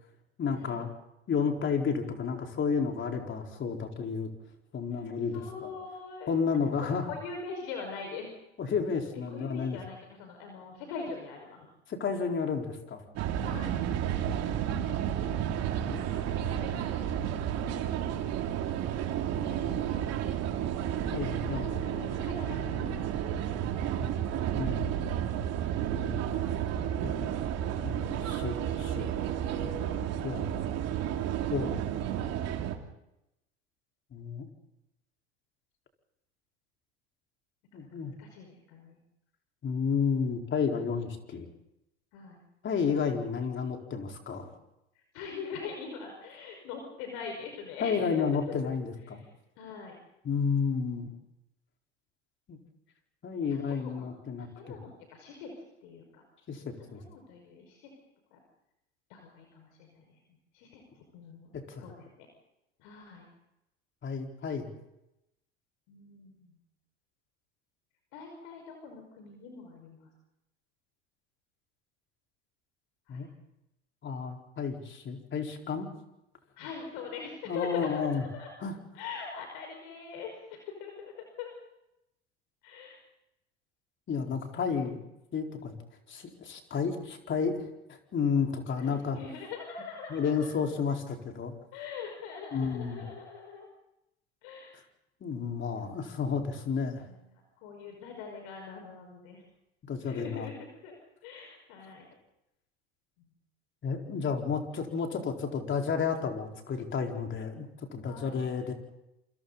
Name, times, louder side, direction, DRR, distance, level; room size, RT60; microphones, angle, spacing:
voice 1, 0.4-0.9 1.3-4.3 4.7-5.7 6.3-7.1 8.6-9.8 11.9-13.0 15.9-16.0 19.4-19.8 21.1-21.9 24.0-24.2 24.6-24.8 25.8-26.3 27.0-27.3 27.8-29.1 29.6-29.7 30.2-30.5 31.5-31.8 34.1-34.5 37.7-38.1 39.6-41.5 42.6-44.5 47.8-49.2 50.2-51.1 52.5-52.6 53.2-54.8 56.5-57.0 61.5-61.8 64.0-64.7 73.1-73.3 74.0-75.9 77.5-78.2 78.6-78.7 84.1-85.0 85.3-85.7 86.1-87.7 88.1-89.2 90.1-91.5 92.5-93.0 95.2-97.0 99.9-100.5 103.8-107.7 107.9-108.7, left 6 dB, 35° left, 3 dB, 4.6 m, -31 dB
voice 2, 5.3-8.4 9.1-11.7 13.4-13.8 16.3-17.5 19.4-21.1 21.5-23.6 25.6-26.0 37.7-39.0 42.1-42.4 45.1-48.1 48.6-48.7 49.1-49.3 49.6-50.0 53.5-54.1 54.4-55.5 55.8-56.2 57.0-57.9 58.3-58.4 59.1-60.2 60.5-62.3 62.8-63.3 65.9-66.5 68.1-70.1 73.1-73.2 76.6-78.5 78.9-81.5 82.6-83.0 88.8-90.5 91.7-93.7 94.4-94.8 95.8-96.0 96.8-99.4 100.0-100.6 100.8-101.0 101.2-102.1 108.0-108.4, left 5 dB, 65° left, 3 dB, 5.5 m, -43 dB
sound 1, 13.2-32.8, right 10 dB, 50° right, 3.0 m, -31 dB
28.0 x 26.5 x 4.1 m, 0.86 s
hypercardioid pair, 75°, 33 cm